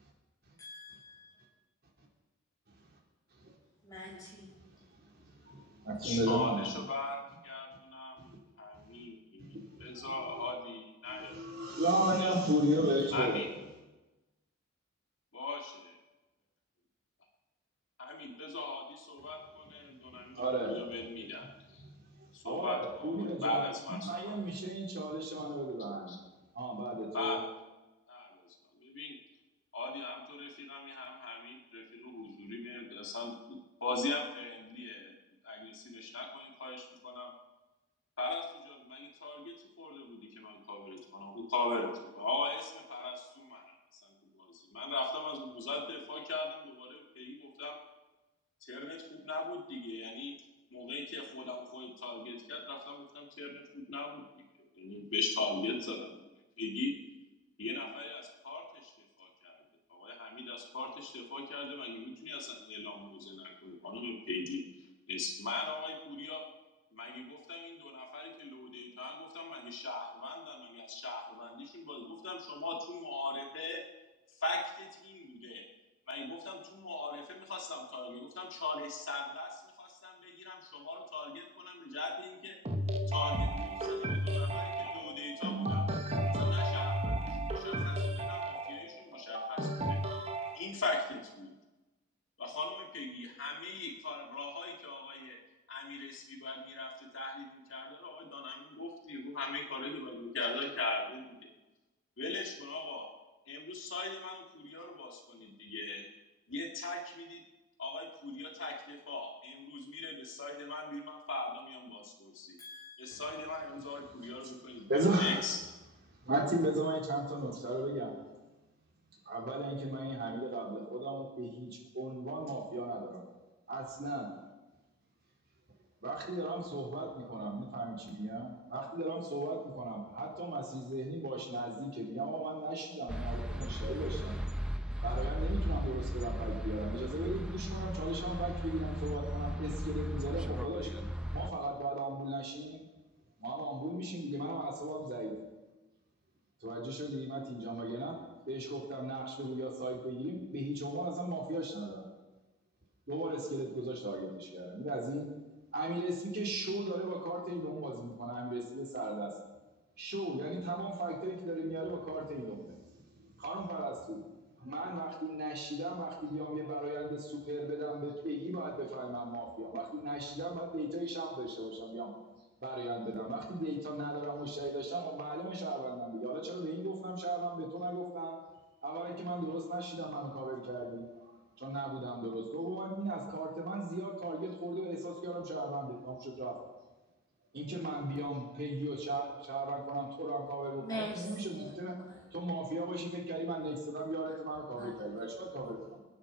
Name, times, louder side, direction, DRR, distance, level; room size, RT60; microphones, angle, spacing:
voice 1, 0.6-1.4 3.8-4.6 112.6-113.3 190.8-191.7 192.0-192.3 194.8-195.0 195.6-196.0, left 1 dB, 20° left, -5 dB, 7.4 m, -45 dB
voice 2, 5.0-6.7 8.3-8.4 9.0-9.1 9.9-10.4 11.0-13.4 20.1-20.9 21.8-26.1 26.5-27.4 114.2-114.5 114.9-115.5 116.2-118.1 119.3-123.2 123.7-124.3 126.0-134.3 135.0-140.9 141.3-142.8 143.4-145.3 146.6-148.1 148.5-152.0 153.1-155.3 155.7-159.3 160.0-162.9 163.2-164.2 164.6-172.1 172.6-178.3 178.8-181.3 181.6-186.5 187.5-192.0 192.3-196.0, right 1 dB, 55° right, -2 dB, 3.9 m, -36 dB
voice 3, 6.0-8.3 8.6-9.4 9.8-12.4 13.1-13.5 15.3-16.0 18.0-21.5 21.7-21.8 22.3-24.4 26.1-26.2 27.1-27.5 28.1-28.4 28.7-29.2 29.7-35.1 35.4-37.3 38.2-43.8 44.3-47.8 48.6-50.3 50.7-54.4 54.8-56.3 56.6-56.9 57.6-58.9 59.2-59.6 59.9-66.4 66.9-73.8 74.4-75.6 76.1-82.6 83.1-85.9 86.3-90.0 90.5-91.5 92.4-95.4 95.7-101.5 102.2-103.1 103.5-106.1 106.5-107.4 107.8-112.6 113.0-114.9 115.2-115.6, left 3 dB, 70° left, 1 dB, 2.2 m, -40 dB
sound 1, 82.6-90.6, equal, 30° right, 1.1 m, -33 dB
sound 2, 133.1-141.5, equal, 5° right, 0.7 m, -36 dB
28.0 x 10.5 x 4.4 m, 1.1 s
head